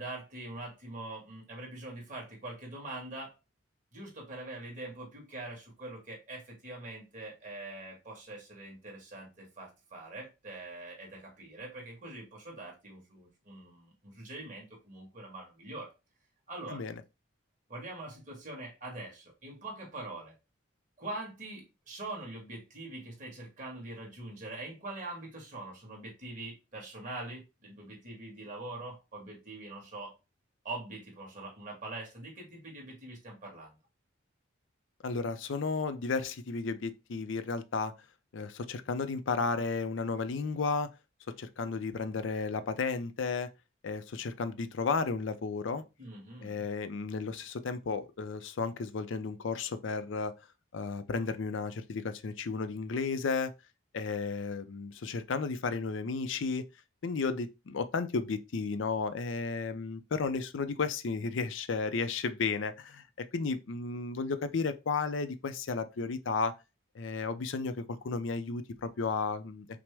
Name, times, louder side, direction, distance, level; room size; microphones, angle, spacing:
voice 1, 0.0-3.3 3.9-15.9 16.5-16.8 17.7-20.3 21.0-30.1 30.6-33.8 46.0-46.6, right 2 dB, 40° right, 1.7 m, -43 dB
voice 2, 16.7-17.0 35.0-37.9 38.3-40.9 41.4-43.5 43.8-45.8 46.4-50.3 50.7-53.5 53.9-56.7 57.0-66.5 66.9-69.7, left 4 dB, 70° left, 0.5 m, -33 dB
5.9 x 2.1 x 3.4 m
head